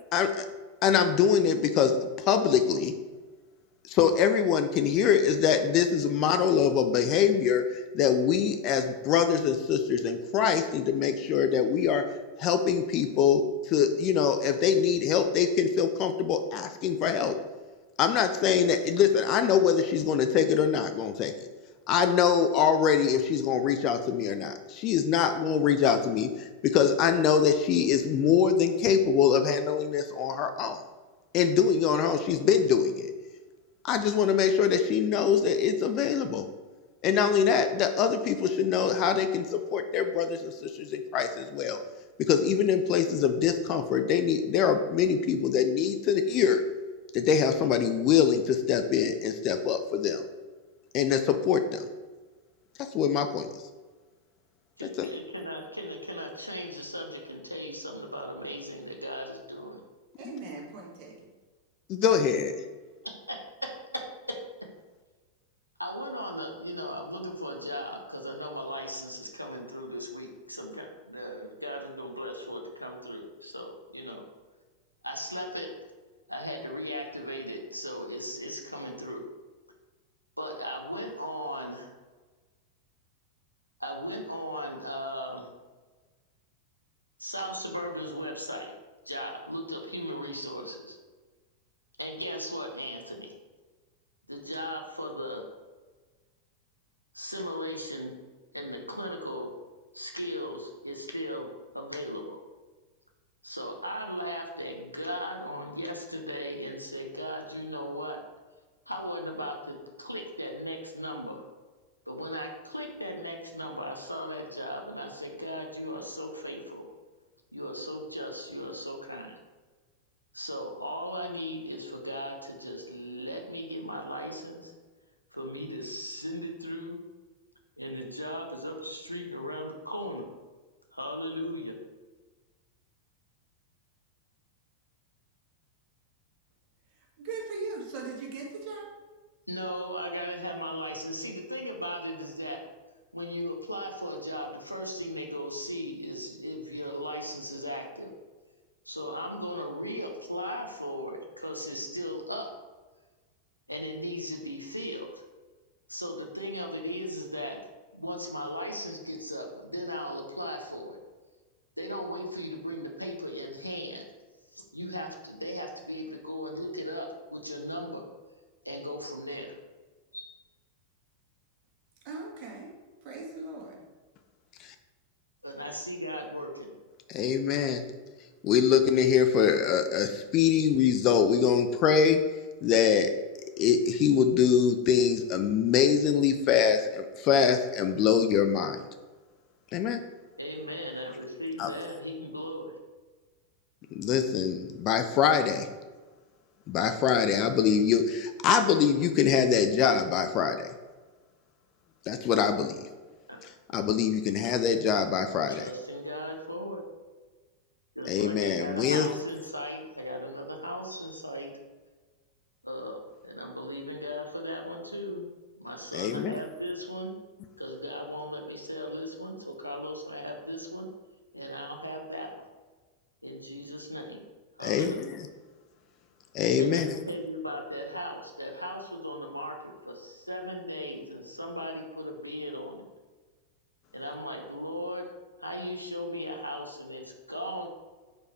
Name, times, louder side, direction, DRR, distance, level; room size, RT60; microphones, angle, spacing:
voice 1, 0.1-0.4 0.8-2.9 3.8-12.0 12.4-17.3 18.0-21.5 21.9-30.8 31.3-33.1 33.8-36.4 37.0-41.8 42.2-46.6 47.1-50.2 50.9-51.9 52.8-53.6 55.0-55.1 61.9-62.5 177.1-177.9 178.4-182.2 182.6-183.1 183.6-188.9 189.7-190.0 191.6-191.7 193.9-195.7 196.7-200.7 202.1-202.8 203.7-205.6 208.1-209.1 215.9-216.4 224.6-225.2 226.3-226.9, left 7 dB, 40° left, 8 dB, 0.5 m, -24 dB
voice 2, 54.8-59.8 63.0-64.0 64.3-64.4 65.8-74.2 75.0-75.7 76.3-79.2 80.4-81.9 83.8-85.5 87.2-88.7 89.0-91.0 92.0-93.3 94.3-95.5 97.1-98.1 98.5-99.5 99.9-101.5 101.7-102.4 103.4-108.2 108.9-111.4 112.1-116.8 117.5-119.4 120.3-124.7 125.3-127.0 127.8-130.2 130.9-131.7 139.5-142.6 143.1-148.1 148.9-152.5 153.7-155.2 155.9-157.6 157.9-161.0 161.8-164.0 164.5-168.1 168.6-169.6 170.1-170.3 175.4-176.7 190.4-192.7 203.3-203.4 205.3-206.8 207.9-211.5 212.6-213.0 213.2-215.3 215.6-217.1 217.6-220.9 221.3-222.5 223.2-224.2 224.6-225.1 226.6-232.9 233.9-235.1 235.4-237.7, equal, 90° left, 2 dB, 0.8 m, -37 dB
voice 3, 60.2-61.1 137.2-138.9 172.0-173.8, right 3 dB, 45° right, -1 dB, 1.8 m, -39 dB
4.7 x 4.6 x 4.4 m, 1.3 s
figure-of-eight pair, 90°, 0 cm